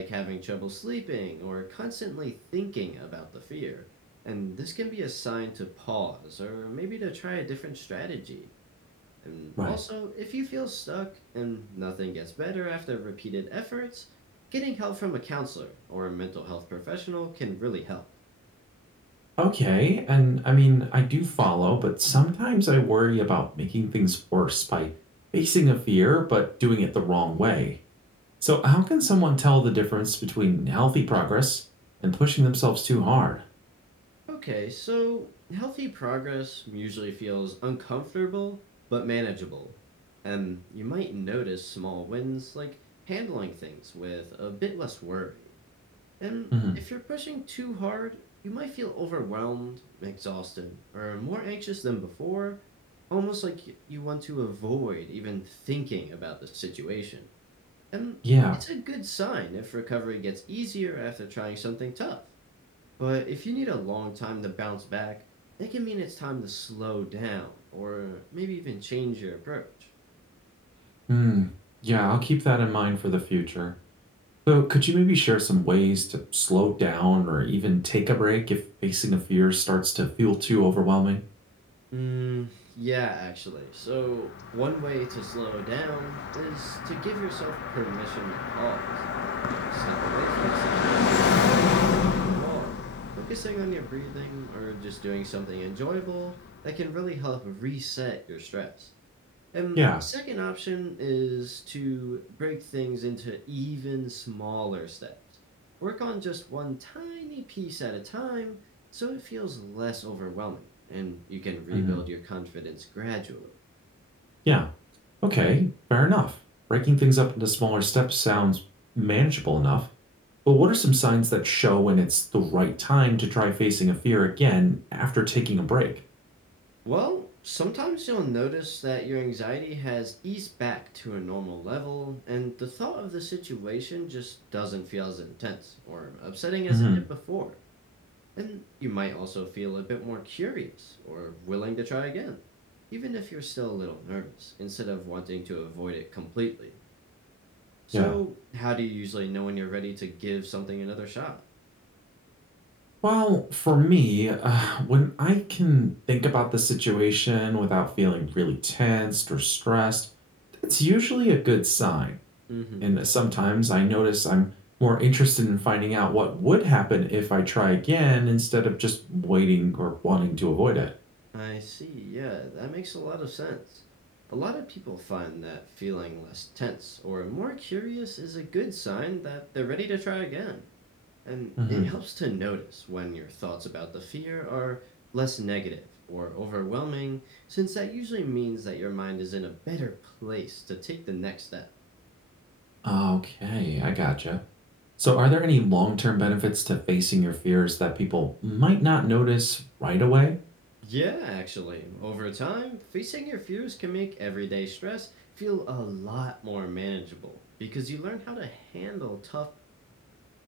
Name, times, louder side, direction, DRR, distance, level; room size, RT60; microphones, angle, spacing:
voice 1, 0.0-3.8 4.2-8.5 9.2-14.0 14.5-18.0 34.3-38.6 38.9-39.7 40.2-42.7 43.1-45.4 46.2-52.6 53.1-57.3 57.9-58.2 58.6-62.2 63.0-65.2 65.6-69.9 81.9-89.0 89.5-92.7 93.2-96.4 96.6-98.9 99.5-105.1 105.8-108.6 108.9-113.5 126.9-137.5 138.4-142.4 142.9-146.7 147.9-151.4 162.5-162.9 171.3-173.8 174.3-180.6 181.3-184.9 185.1-191.6 200.8-209.5, right 4 dB, 55° right, 4 dB, 0.4 m, -33 dB
voice 2, 19.4-24.9 25.3-27.8 28.4-31.6 32.0-33.4 46.5-46.8 58.2-58.6 71.1-71.5 71.8-73.7 74.5-78.6 78.8-81.2 99.8-100.0 111.7-112.0 114.5-114.7 115.2-116.3 116.7-118.6 119.0-119.9 120.5-125.9 136.7-137.0 147.9-148.1 153.0-160.0 160.7-162.2 162.8-164.5 164.8-170.9 181.6-181.9 192.8-194.4 195.0-200.4, equal, 25° right, 3 dB, 0.8 m, -22 dB
Car passing by, 84.0-96.0, left 6 dB, 50° left, 0.4 m, -28 dB
3.5 x 2.7 x 3.8 m, 0.35 s
head